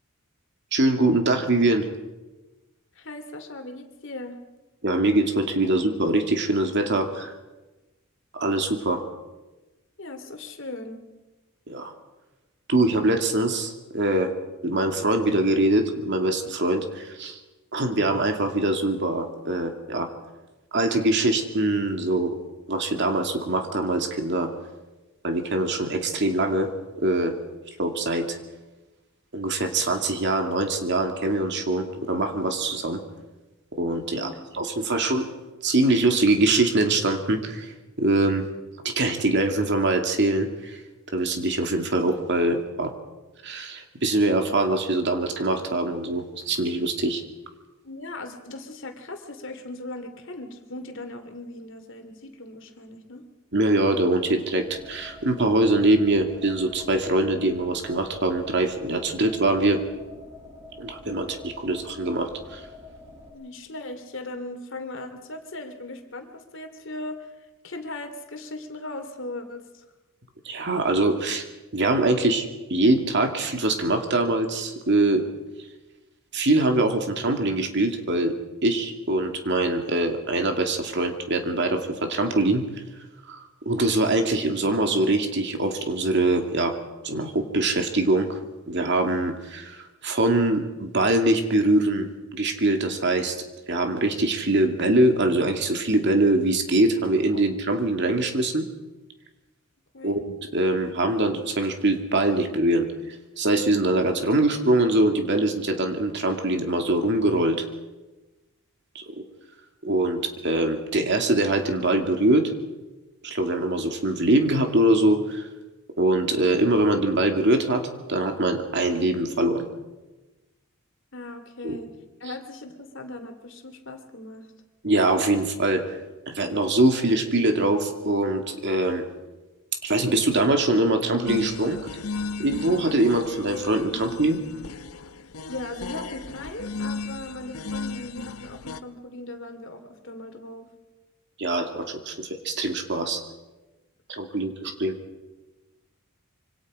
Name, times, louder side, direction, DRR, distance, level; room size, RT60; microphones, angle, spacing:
voice 1, 0.7-1.9 4.8-7.3 8.3-9.1 11.7-11.9 12.7-14.3 14.6-17.4 17.7-20.1 20.7-22.4 22.7-24.5 25.2-26.7 27.0-27.3 27.8-28.4 29.3-33.0 33.7-34.3 34.5-35.3 35.6-38.4 38.8-40.8 41.1-42.9 43.4-47.2 53.5-59.8 60.8-62.6 70.4-71.4 71.7-75.2 76.3-78.3 78.6-82.6 83.3-83.4 83.7-86.8 87.0-88.4 88.7-93.4 93.7-98.7 100.0-102.9 103.4-107.7 108.9-109.2 109.8-112.5 113.2-115.5 116.0-119.6 121.6-121.8 124.8-126.0 126.3-129.0 129.8-131.8 132.4-134.4 141.4-143.2 144.1-145.0, right 2 dB, 55° right, 5 dB, 2.5 m, -23 dB
voice 2, 2.9-4.4 10.0-11.0 34.1-34.3 47.8-53.2 63.3-69.8 99.9-100.2 121.1-121.9 122.2-124.5 135.5-140.7 144.3-144.4, left 2 dB, 60° left, 6 dB, 2.7 m, -38 dB
sound 1, 54.6-63.3, left 2 dB, 15° right, 7.2 m, -46 dB
sound 2, 131.3-138.8, left 4 dB, 85° left, 0.9 m, -35 dB
26.0 x 25.0 x 5.0 m, 1.1 s
head